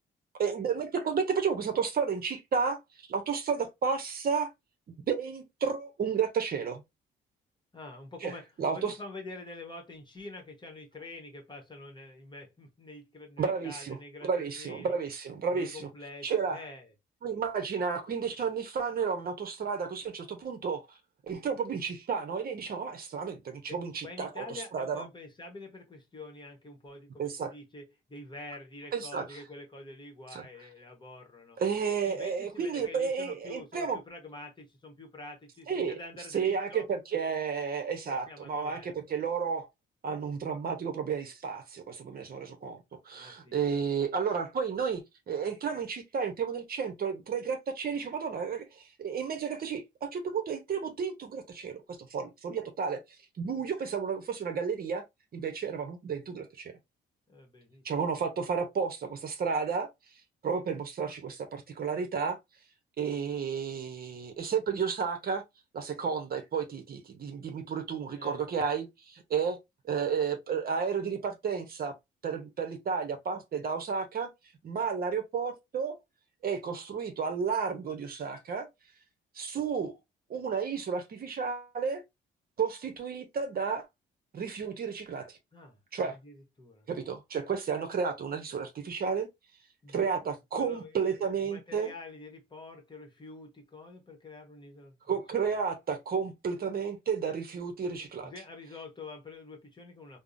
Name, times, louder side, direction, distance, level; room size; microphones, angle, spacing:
voice 1, 0.4-2.8 3.1-4.5 4.9-6.8 8.2-8.3 8.6-8.9 13.4-15.9 16.2-16.6 17.2-20.9 21.3-25.0 27.2-27.5 28.9-29.4 30.3-30.4 31.6-34.0 35.7-35.9 36.3-39.7 40.0-42.8 43.0-45.0 45.3-51.8 52.1-55.0 55.3-56.7 57.8-59.9 60.4-62.4 63.0-65.4 65.7-69.6 69.8-71.9 72.2-74.3 74.6-76.0 76.4-78.7 79.3-79.9 80.3-82.0 82.6-83.8 84.3-85.4 85.9-86.2 86.9-89.3 89.9-91.9 95.1-98.3, right 6 dB, 50° right, 0.8 m, -32 dB
voice 2, 7.7-14.3 14.6-15.0 15.5-16.9 23.7-31.6 32.0-36.9 38.1-39.2 43.1-43.6 57.3-57.9 68.1-68.4 85.5-85.8 86.0-86.9 89.8-90.1 90.5-94.9 95.3-95.4 98.2-100.2, left 2 dB, 25° left, 1.0 m, -47 dB
3.5 x 2.0 x 2.5 m
cardioid pair, 90°, 20 cm